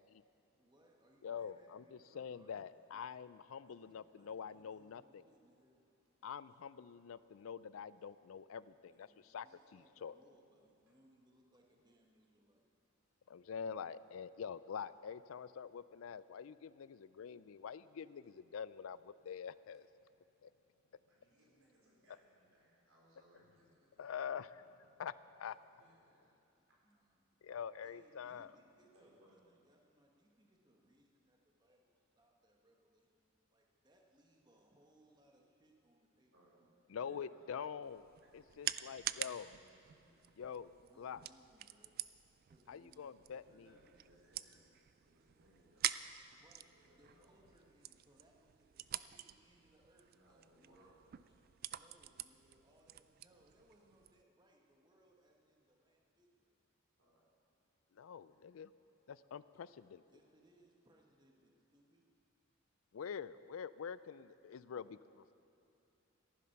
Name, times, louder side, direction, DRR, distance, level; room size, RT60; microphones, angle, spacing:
voice 1, 0.0-0.7 1.3-1.4 3.8-3.9 4.3-4.7 5.2-5.3 5.8-8.6 9.1-9.7 10.2-10.3 10.9-11.4 12.1-13.5 21.0-24.6 25.4-27.3 28.9-29.4 30.3-30.5 30.8-30.9 34.5-34.6 35.1-35.2 36.3-37.6 38.2-40.6 43.4-47.4 50.1-51.8 55.8-56.1 57.0-59.1 59.8-59.9, right 1 dB, 90° right, -4 dB, 4.0 m, -71 dB
voice 2, 0.5-2.9 3.6-5.8 8.9-9.2 9.4-12.7 26.8-27.4 27.8-36.3 40.8-42.0 42.5-43.8 46.3-50.9 51.7-56.6 60.1-62.0, right 1 dB, 20° right, 0 dB, 1.2 m, -70 dB
voice 3, 1.2-5.2 6.2-9.5 9.7-10.1 13.3-19.8 20.4-20.5 24.0-25.5 27.4-28.5 36.9-38.1 38.3-39.5 40.4-40.7 41.0-41.2 42.7-43.4 57.9-58.7 59.1-60.0 62.9-65.3, left 7 dB, 80° left, 17 dB, 0.4 m, -46 dB
sound 1, 37.8-54.2, right 13 dB, 45° right, 0.3 m, -47 dB
15.0 x 11.0 x 5.8 m, 2.9 s
head